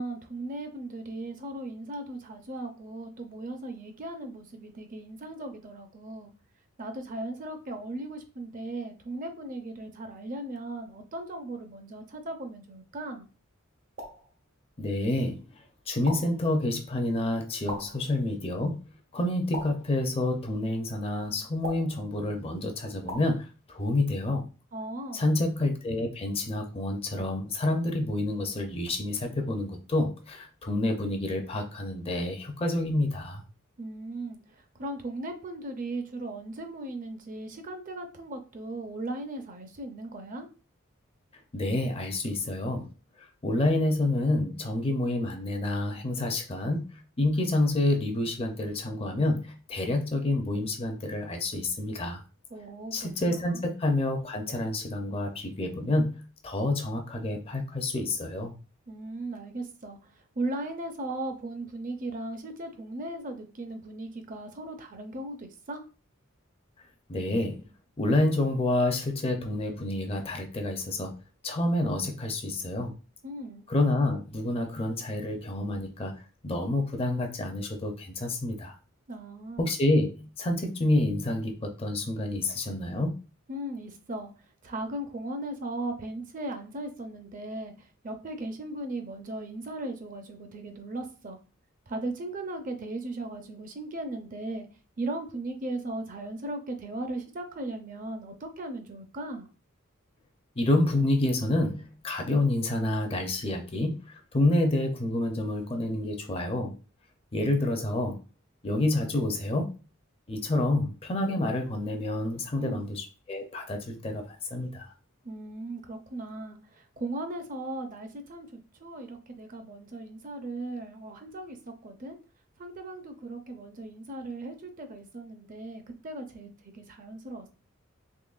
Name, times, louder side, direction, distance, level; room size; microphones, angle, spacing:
voice 1, 0.0-6.3 6.8-13.3 24.7-25.3 33.8-40.5 52.5-53.6 58.9-60.0 60.4-65.8 73.2-73.6 79.1-79.7 83.5-84.3 84.6-87.7 88.0-91.4 91.9-94.7 95.0-99.5 112.6-112.9 115.2-122.2 122.6-127.5, right 2 dB, 40° right, 0.5 m, -37 dB
mouth pops - wet - room, 14.0-14.3 16.1-16.4 17.7-18.1 19.5-20.0 21.6-22.0 23.1-23.4, right 1 dB, 70° right, 1.0 m, -38 dB
voice 2, 14.8-15.4 15.9-18.8 19.1-24.4 25.1-33.4 41.5-42.9 43.4-46.8 47.2-52.2 52.9-56.1 56.4-58.5 67.1-67.6 68.0-71.1 71.4-72.9 73.7-76.1 76.4-78.8 79.6-83.2 100.6-106.7 107.3-108.2 108.6-109.7 110.3-114.9, left 2 dB, 25° left, 0.5 m, -28 dB
3.7 x 3.2 x 2.4 m
head